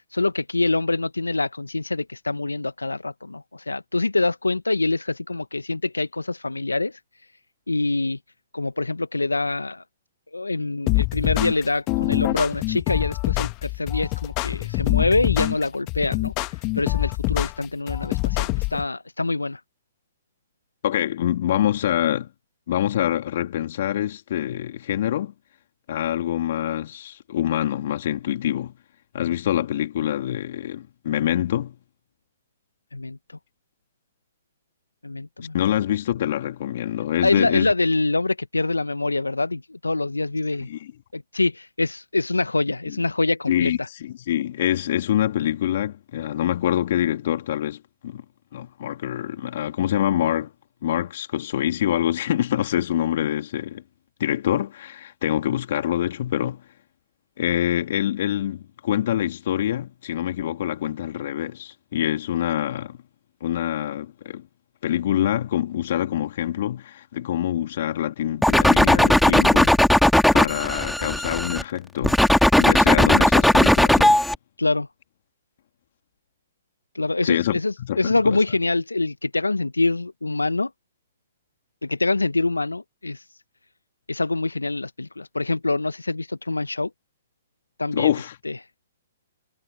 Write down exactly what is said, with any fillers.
Solo que aquí el hombre no tiene la conciencia de que está muriendo a cada rato, ¿no? O sea, tú sí te das cuenta y él es así como que siente que hay cosas familiares y como por ejemplo que le da, en el primer día le da con el hombro a una chica y ya después en el tercer día es como que se mueve y ya no la golpea, ¿no? Pero es en el futuro distante en una nave espacial. Está, está muy buena. Ok, vamos a, vamos a repensar este género a algo más humano, más intuitivo. ¿Has visto la película de Memento? Memento, memento, Si no la has memento. visto, te la recomiendo. Ah, Es es la, de, es es, la del hombre que pierde la memoria, ¿verdad? Y todos los días vive. sí, eh, Sí, es, es una joya, es una joya sí, completa. sí, sí. Es, es una película, ah, no me acuerdo qué director, tal vez, mm, no, Marker, ah, ¿cómo se llama? Mark, Mark Scorsese o algo así, no sé su nombre de ese director. Tengo que buscarlo, de hecho, pero Eh, él, él cuenta la historia, si no me equivoco, la cuenta al revés. Y es una, una eh, película com- usada como ejemplo de cómo usar la tin- la línea del tiempo para causar un efecto deseado en esas personas. Claro, claro. Eso Sí, es, esa, eso es, esa eso es algo película muy está. genial. El que te hagan sentir humano, el que te hagan sentir humano es, es algo muy genial en las películas. Por ejemplo, no sé si has visto Truman Show, también Uf, te,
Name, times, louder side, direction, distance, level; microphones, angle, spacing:
voice 1, 0.1-7.0 7.7-8.2 8.5-9.8 10.3-16.3 16.8-19.6 32.9-33.2 35.0-35.5 37.2-40.7 41.1-43.9 74.6-74.9 76.9-80.7 81.8-83.2 84.1-86.9 87.8-88.1 88.4-88.6, left 2 dB, 90° left, 1.1 m, -25 dB
sound 1, 10.9-18.8, left 27 dB, 35° left, 1.6 m, -25 dB
voice 2, 20.8-22.3 22.7-25.3 25.9-28.7 29.1-31.8 35.4-37.7 40.7-40.9 42.9-43.0 43.5-48.2 48.5-50.5 50.8-53.8 54.2-56.6 57.4-63.0 63.4-64.4 64.8-69.8 70.3-74.2 77.2-78.4 87.9-88.3, left 11 dB, 55° left, 2.8 m, -25 dB
sound 2, 68.4-71.6 72.0-74.3, left 1 dB, ahead, 1.8 m, -17 dB
figure-of-eight pair, 120°, 0 cm